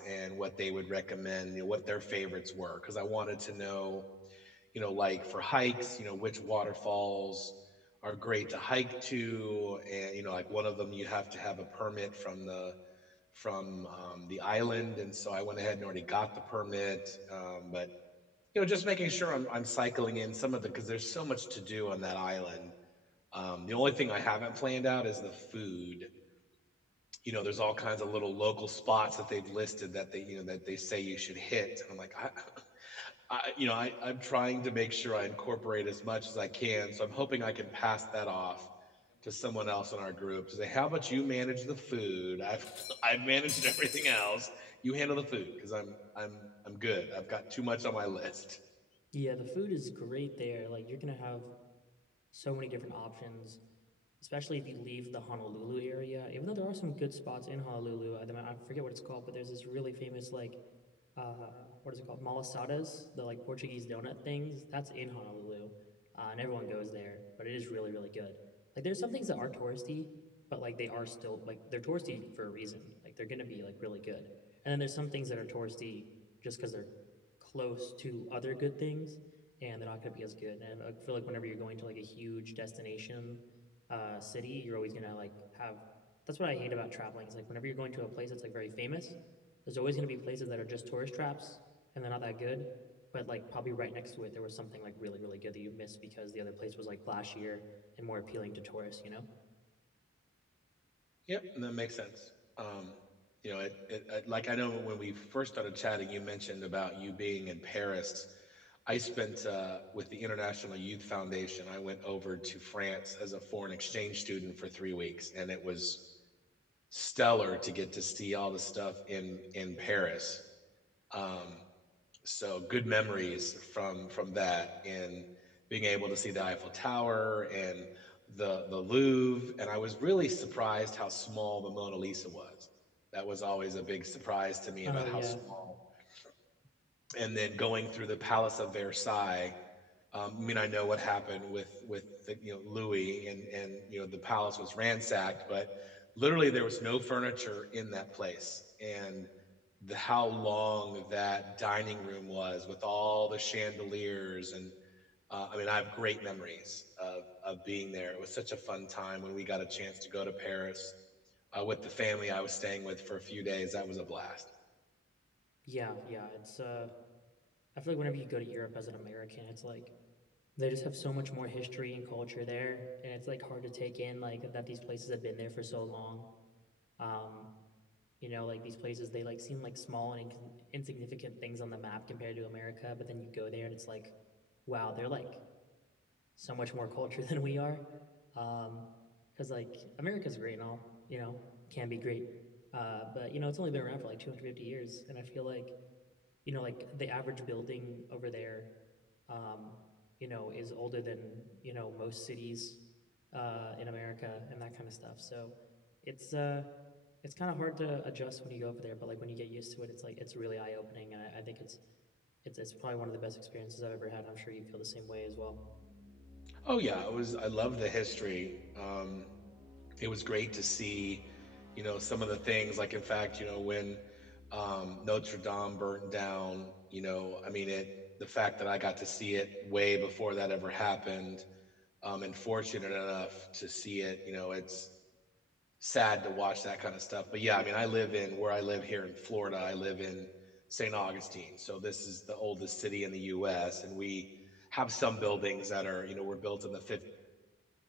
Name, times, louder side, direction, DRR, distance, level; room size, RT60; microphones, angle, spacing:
voice 1, 0.0-4.0 4.3-7.5 8.0-12.7 13.3-17.9 18.5-22.7 23.3-26.1 27.2-32.5 32.8-38.7 39.2-48.6 101.3-102.3 102.6-102.9 103.4-116.0 116.9-120.4 121.1-121.6 122.2-125.2 125.7-132.5 133.1-135.7 136.1-136.3 137.1-139.5 140.1-149.3 149.8-154.7 155.3-160.9 161.5-164.4 216.6-219.2 220.0-221.5 221.8-227.9 228.2-231.4 232.0-234.9 235.8-240.3 240.7-244.2 244.7-247.0, left 1 dB, 5° left, 0 dB, 1.1 m, -36 dB
sound 1, 39.2-39.3 39.6-39.7 40.8-40.9 41.2-41.3 42.6-44.3, left 13 dB, 90° left, 1.3 m, -41 dB
voice 2, 49.1-51.4 52.3-53.6 54.2-60.5 61.2-65.7 66.1-68.3 68.8-70.1 70.5-74.3 74.6-76.0 76.4-76.9 77.4-79.2 79.6-83.4 83.9-85.8 86.3-89.1 89.7-91.6 91.9-92.6 93.1-97.6 98.0-99.2 134.8-135.4 165.7-166.9 167.8-169.8 170.6-176.3 177.0-177.5 178.2-184.0 184.7-185.3 186.4-187.8 188.3-188.8 189.4-190.8 191.1-191.4 191.7-192.2 192.7-195.6 196.5-198.6 199.3-199.8 200.2-202.8 203.3-205.5 206.0-206.7 207.2-211.8 212.5-215.6, left 2 dB, 40° left, 6 dB, 1.8 m, -41 dB
sound 2, 214.9-226.6, left 1 dB, 20° right, 3.4 m, -56 dB
26.5 x 24.0 x 6.7 m, 1.2 s
head